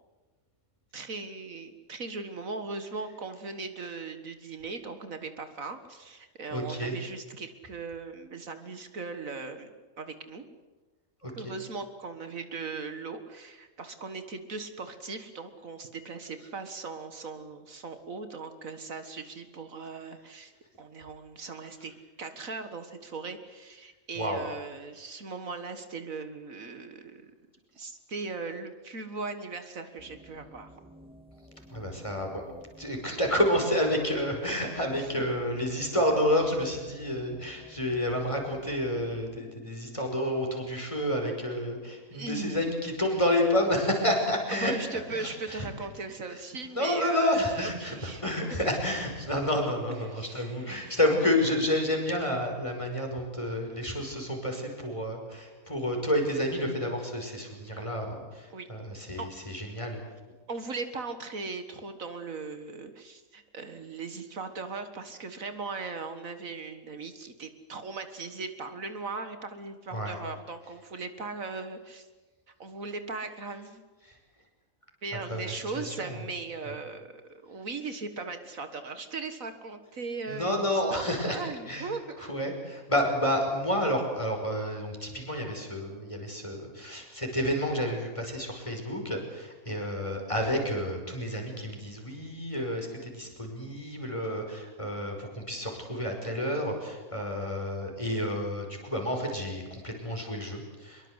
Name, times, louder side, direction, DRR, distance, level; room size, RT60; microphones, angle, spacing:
voice 1, 0.9-9.7 10.0-10.4 11.4-20.5 20.8-21.9 22.2-27.3 27.7-30.7 35.0-35.1 42.1-42.7 44.5-48.2 49.9-51.0 58.5-58.7 59.2-59.3 60.5-72.1 72.6-73.9 75.0-77.1 77.4-82.2, right 4 dB, 65° right, 9 dB, 2.0 m, -39 dB
voice 2, 6.5-6.9 11.2-11.5 24.2-24.4 31.7-32.4 32.8-45.6 46.7-60.0 69.9-70.1 74.1-74.2 75.1-76.1 80.3-81.4 81.7-81.9 82.2-101.1, left 1 dB, 20° left, 2 dB, 5.6 m, -30 dB
sound 1, 30.0-39.2, equal, 5° right, 2.7 m, -53 dB
24.5 x 22.5 x 8.1 m, 1.3 s
omnidirectional pair, 1.5 m